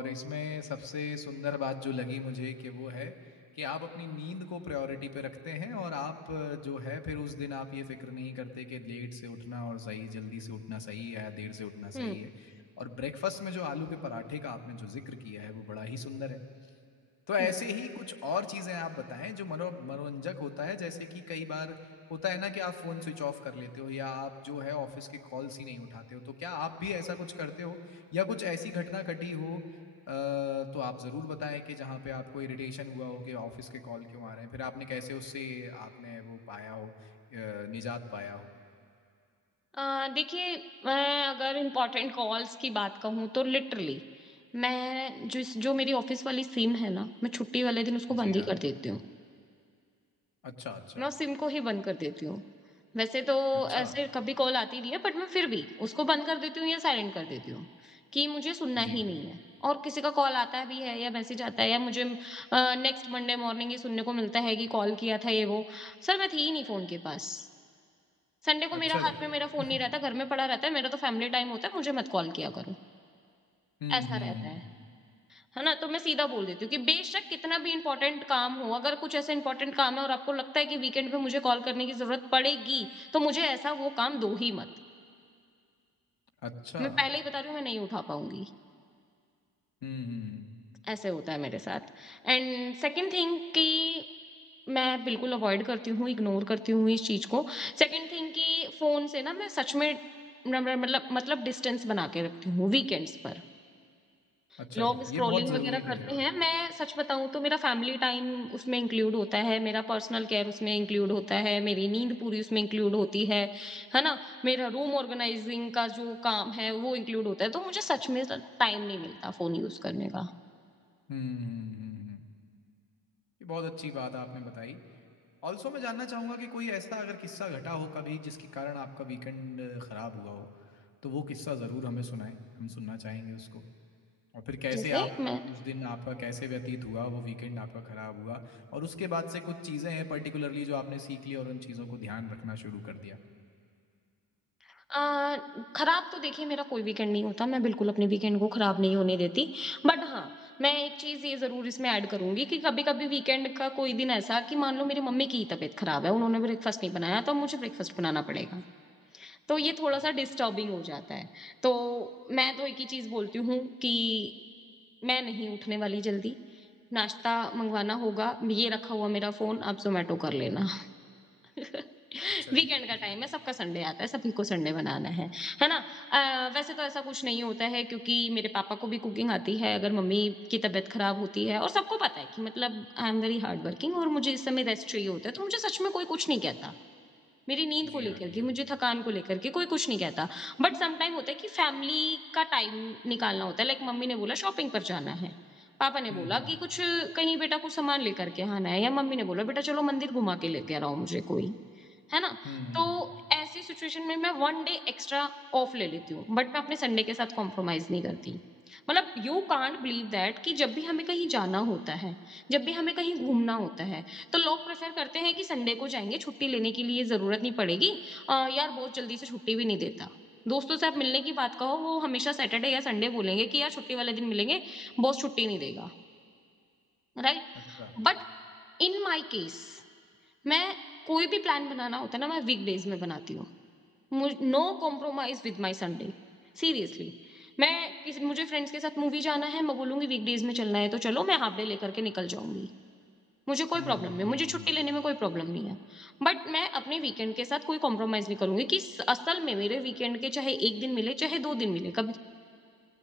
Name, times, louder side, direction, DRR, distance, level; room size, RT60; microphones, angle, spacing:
voice 1, 0.0-3.1 3.6-16.4 17.3-21.8 22.1-29.6 30.1-38.5 48.1-48.5 50.4-51.0 53.7-53.9 58.8-59.0 68.7-69.1 69.6-69.8 73.8-74.6 86.4-87.0 89.8-90.5 104.6-106.2 121.1-122.2 123.4-124.8 125.4-130.5 131.0-133.6 134.3-135.1 135.4-143.2 172.5-172.6 187.8-188.4 196.1-196.6 202.4-203.0 227.8-227.9 243.7-244.7, left 6 dB, 65° left, 5 dB, 1.6 m, -37 dB
voice 2, 39.8-44.0 44.5-49.0 51.0-52.4 52.9-67.5 68.4-72.8 73.9-74.6 75.3-84.7 86.8-88.5 90.9-94.1 94.7-100.0 100.4-103.4 104.7-120.3 134.7-135.4 144.9-158.6 159.1-164.3 165.0-166.4 166.9-170.9 171.6-186.7 187.5-201.5 202.1-208.4 208.7-220.1 220.5-225.9 227.2-228.2 228.8-229.8 230.4-230.8 231.1-233.5 234.1-236.1 236.6-242.7 243.5-252.2, left 1 dB, ahead, 9 dB, 0.6 m, -30 dB
18.5 x 17.0 x 8.8 m, 2.3 s
cardioid pair, 60°, 47 cm